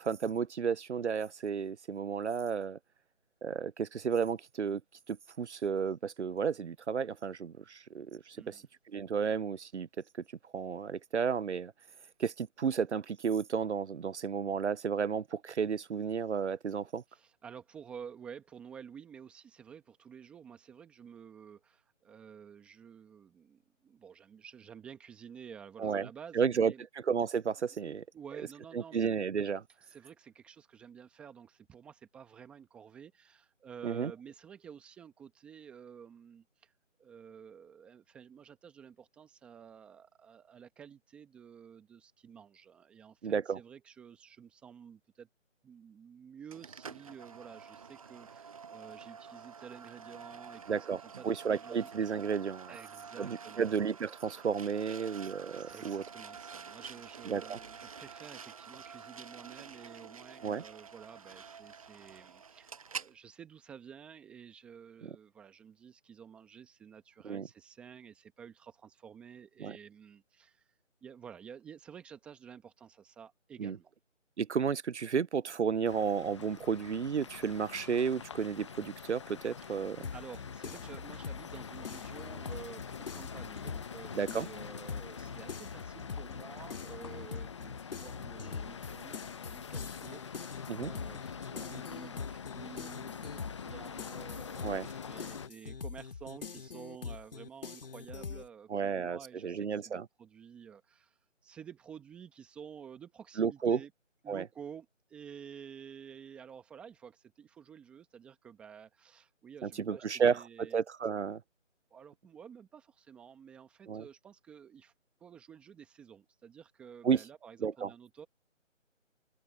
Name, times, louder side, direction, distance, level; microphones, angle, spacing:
voice 1, 0.0-2.8 3.4-4.8 5.1-8.6 8.9-9.9 10.5-11.7 12.2-17.0 25.8-26.1 26.3-26.7 27.0-28.0 28.7-29.6 33.8-34.1 43.2-43.6 50.7-52.7 53.2-56.0 57.3-57.6 60.4-60.6 65.0-65.2 67.2-67.5 69.6-69.8 73.6-73.8 74.4-80.0 84.1-84.5 90.7-90.9 94.6-94.9 98.7-100.1 103.4-103.8 104.3-104.4 109.6-111.4 113.9-114.1 117.0-117.2 117.6-117.9, right 6 dB, 60° right, 0.6 m, -32 dB
voice 2, 8.3-8.7 17.1-26.8 27.7-29.1 29.8-36.7 37.0-45.3 45.6-50.8 51.0-51.9 52.7-53.7 55.5-70.7 71.0-73.9 79.7-103.9 104.2-110.8 111.9-114.9 115.2-118.3, right 7 dB, 5° right, 1.2 m, -51 dB
sound 1, 46.5-63.1, right 6 dB, 25° right, 1.1 m, -48 dB
sound 2, 75.8-95.5, left 6 dB, 25° left, 1.2 m, -45 dB
sound 3, 80.0-84.0 84.3-98.4, left 5 dB, 45° left, 2.7 m, -43 dB
figure-of-eight pair, 160°, 38 cm